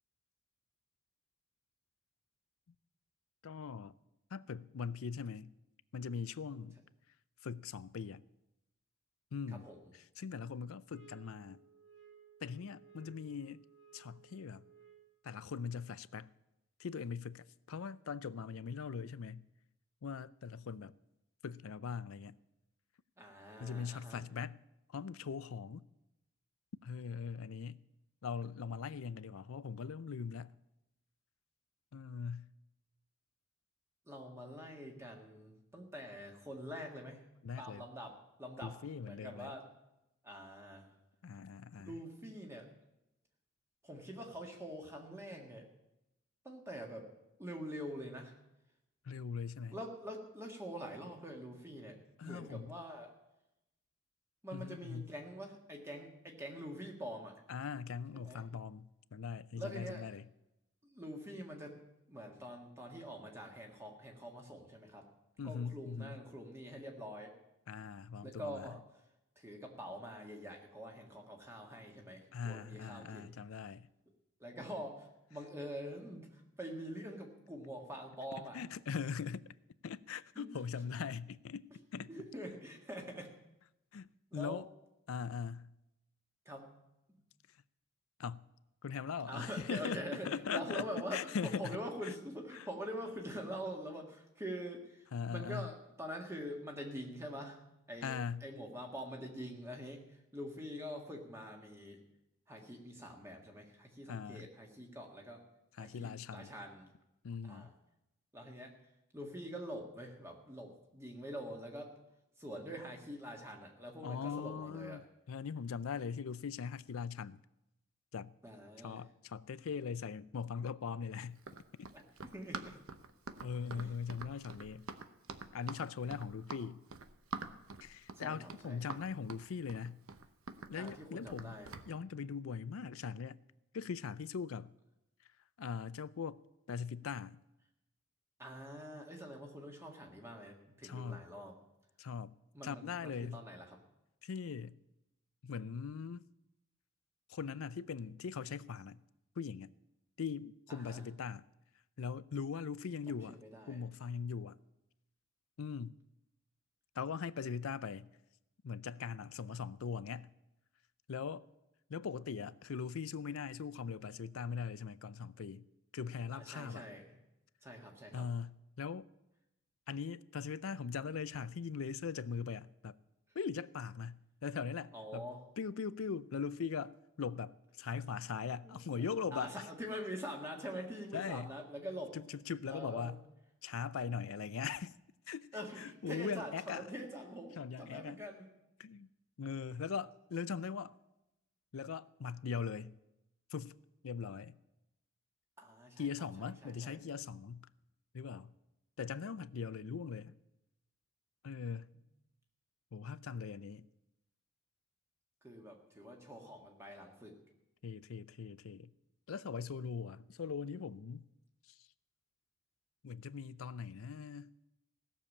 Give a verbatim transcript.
ก็ถ้าฝึกวันพีชใช่ไหมมันจะมีช่วงฝึกสองปีอ่ะอืมครับผมซึ่งแต่ละคนมันก็ฝึกกันมาแต่ทีเนี้ยมันจะมีช็อตที่แบบแต่ละคนมันจะแฟลชแบ็กที่ตัวเองไปฝึกอ่ะเพราะว่าตอนจบมามันยังไม่เล่าเลยใช่ไหมว่าแต่ละคนแบบฝึกอะไรมาบ้างอะไรเงี้ยอ่ามันจะเป็นช็อตแฟอ่าฮะลชแบ็กพร้อมกับโชว์ของเออเอออันนี้เราเรามาไล่เรียงกันดีกว่าเพราะว่าผมก็เริ่มลืมแล้วเออเรามาไล่กันตั้งแต่คนแรกเลยไหมตาแรกเลยมลำดับลำดับลูฟี่เหมือนเดิมเลยเหมือนกับว่าอ่าอ่าอ่าอ่า ลูฟี่เนี่ยผมคิดว่าเขาโชว์ครั้งแรกเนี่ยตั้งแต่แบบเร็วๆเลยนะเร็วเลยใช่ไหมแล้วแล้วแล้วโชว์หลายรอบด้วยลูฟี่เนี่ยเออเหมือนผมกับว่ามัอืนมันจะมีอฮึอือฮึแก๊งว่าไอ้แก๊งไอ้แก๊งลูฟี่ปลอมอ่ะอ่าแก๊งหมวกใช่ไหม ฟางปลอมจำได้อันนี้จำได้แล้วทีเนี้ยจำได้เลยลูฟี่มันจะเหมือนตอนตอนที่ออกมาจากแฮนค็อกแฮนค็อกมาส่งใช่ไหมครับอือฮึก็คลุอือฮึมนั่นคลุมนี่ให้เรียบร้อยอ่าปลอมแล้วก็ตัวมาถือกระเป๋ามาใหญ่ๆเพราะว่าแฮนค็อกเอาข้าวให้ใช่ไหมอ่ากลัวไม่มีอ่าอ่าข้าวกินจำได้แล้วก็บังเอิญไปมีเรื่องกับกลุ่มหมวกฟางปลอมอ่ะ เออผมจำได้ แล้ว แล้วอ่าอ่าครับเอ้าคุณแฮมเล่าอ่าเอา โอเคโอเคแล้วแล้วแบบว่าผมผมนึกว่าคุณผมก็นึกว่าคุณจะเล่าแล้วแบบคืออ่ามันก็อ่าตอนนั้นคือมันจะยิงใช่ไหมไออ่าไอหมวกวางปอมมันจะยิงแล้วทีนี้ลูฟี่ก็ฝึกมามีฮาคิมีสามแบบใช่ไหมฮาคิอ่สังเกตาฮาคิเกาะแล้วก็อาฮาคิคิราชันราชันอืมอ่าแล้วทีเนี้ยลูฟี่ก็หลบไปแบบหลบยิงไม่โดนแล้วก็สวนด้วยฮาคิราชันอ่ะแล้วพวกอ๋นั้นก็สลบหมดอเลยอ่ะเอออันนี้ผมจำได้เลยที่ลูฟี่ใช้ฮาคิราชันจากอ่ช็อตา ช็อตเท่ๆเลยใส่หมวกฟังตัวปลอมนี่แหละ เออเออเออจำได้ช็อตนี้อันนี้ช็อตโชว์แรกของลูฟี่แต่ใช่เอาที่ผมครับใช่ จำได้ของลูฟี่เลยนะและอ่าที่คุและผมณจำได้ย้อนกลับไปดูบ่อยมากฉากเนี้ยก็คือฉากที่สู้กับอ่าเจ้าพวกแปซิฟิสต้าอ่าเอ้ยแสดงว่าคุณต้องชอบฉากนี้มากเลยถึงดูชอบหลายรอบชอบมันมันจำได้เลยมันคือตอนไหนล่ะครับที่เหมือนคนนั้นน่ะที่เป็นที่เขาใช้ขวานอ่ะผู้หญิงอ่ะที่คุมแปอ่าฮะซิฟิต้าแล้วรู้ว่าลูฟี่ยังอยู่อ่ะจำชื่อไม่ได้กลุ่มหมวกฟางยังอยู่อ่ะอืมเขาก็ให้แปซิฟิต้าไปเหมือนจัดการอ่ะส่งมาสองตัวอย่างเงี้ยแล้วแล้วปกติอ่ะคือลูฟี่สู้ไม่ได้สู้ความเร็วแปซิฟิต้าไม่ได้เลยใช่ไหมก่อนสองปีคือแพ้ราอ่าบคาบอ่ะ ใช่ใช่ใช่ครับใช่เออครับแล้วอันนี้ปาซิฟิต้าผมจำได้เลยฉากที่ยิงเลเซอร์จากมือไปอ่ะแบบไม่หรือจากปากนะแต่แถวนี้แหละอ๋อแบบปิ้วปิ้วปิ้วแล้วลูฟี่ก็หลบแบบซ้ายขวาซ้ายอ่ะเอาหัวโยกหลบอ่ะอ่าสามที่มันมีสามนัดใช่ไหมที่ยิงไปใช่สามนัดแล้วก็หลบชุบชุบชุบแล้เออวก็บอกว่าช้าไปหน่อยอะไรเงี้ย เออ โอ้เท่โหอย่างจัดช็อตแอคอ่ะนั้นเท่จัดผมช็อตอย่างจำแอคอ่ะได้เหมือนกันเออแล้วก็แล้วจำได้ว่าแล้วก็หมัดเดียวเลยฟึบเรียบร้อยอ่าใช่เกียร์ครับใช่สองมั้งหรือจะใช่ใช่เกียร์สองหรือเปล่าแต่จำได้ว่าหมัดเดียวเลยล่วงเลยอะเออ โหภาพจำเลยอันนี้คือแบบถือว่าโชว์ของกันไปหลังฝึกเท่เท่เท่เท่แล้วสวายโซโลอ่ะโซโลนี้ผมเหมือนจะมีตอนไหนนะ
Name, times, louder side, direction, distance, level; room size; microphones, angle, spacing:
voice 1, 3.4-3.9 4.3-5.5 5.9-6.8 7.4-8.2 9.3-9.7 10.2-11.6 12.4-13.6 13.9-14.6 15.2-16.3 16.8-19.5 20.0-20.9 21.4-22.4 23.6-24.6 24.9-25.8 26.8-27.8 28.2-30.6 31.9-32.5 37.4-37.9 38.6-39.5 41.2-42.0 49.0-49.8 52.2-52.8 54.5-55.1 57.5-60.3 65.4-66.2 67.7-68.7 72.3-73.9 78.3-79.5 79.8-82.1 83.9-84.7 85.1-85.7 88.2-88.5 88.8-91.8 92.0-92.1 92.5-92.7 95.1-95.7 98.0-98.5 104.1-104.5 105.8-106.5 107.2-107.7 114.0-115.0 115.3-117.4 118.1-118.3 118.8-121.4 123.4-124.9 125.5-126.8 127.8-130.0 130.7-131.6 131.9-133.4 133.7-134.7 135.6-136.4 136.7-137.4 140.8-141.3 142.0-142.4 142.6-143.4 144.2-144.8 145.4-146.2 147.3-149.0 149.4-149.7 150.2-151.4 152.0-153.4 153.7-154.6 155.6-156.0 157.0-158.1 158.6-160.3 161.1-161.5 161.9-165.6 165.9-166.9 168.1-169.1 169.9-173.0 173.4-175.3 175.6-179.7 181.1-181.5 182.1-183.2 183.6-185.0 185.3-185.5 185.8-186.9 187.6-188.2 188.8-189.1 189.4-191.0 191.7-193.0 193.5-193.8 194.0-194.6 196.0-197.7 198.1-198.5 199.0-200.4 201.4-201.9 202.9-203.9 207.8-208.9 209.3-211.3 211.7-211.9 213.0-214.5, left 6 dB, 85° left, 0.4 m, -41 dB
sound 1, 10.9-15.3, right 7 dB, 70° right, 5.2 m, -61 dB
voice 2, 23.2-24.3 34.1-37.3 37.6-39.7 40.2-40.9 41.8-42.7 43.8-45.7 46.4-47.1 47.4-48.3 49.7-53.1 54.4-57.4 58.1-58.5 59.6-60.0 60.8-61.8 62.1-65.1 65.4-67.3 68.2-68.8 69.4-73.3 74.4-78.6 80.4-80.5 82.1-83.3 84.3-84.6 86.5-86.7 87.1-87.2 89.3-97.6 97.9-102.0 102.5-105.4 105.8-106.9 107.4-107.7 108.3-108.7 109.1-111.9 112.4-115.0 118.4-119.0 121.9-122.8 123.8-123.9 128.1-129.0 130.8-131.7 138.4-141.6 142.5-143.8 150.7-151.1 153.3-153.8 166.3-167.1 167.6-168.3 174.9-175.4 178.6-178.8 179.3-182.2 182.7-183.2 185.5-188.5 195.6-196.1 196.6-197.0 205.4-207.4, equal, 10° right, 1.8 m, -45 dB
Run, 121.4-131.9, right 4 dB, 85° right, 0.9 m, -47 dB
16.5 x 7.0 x 8.4 m
head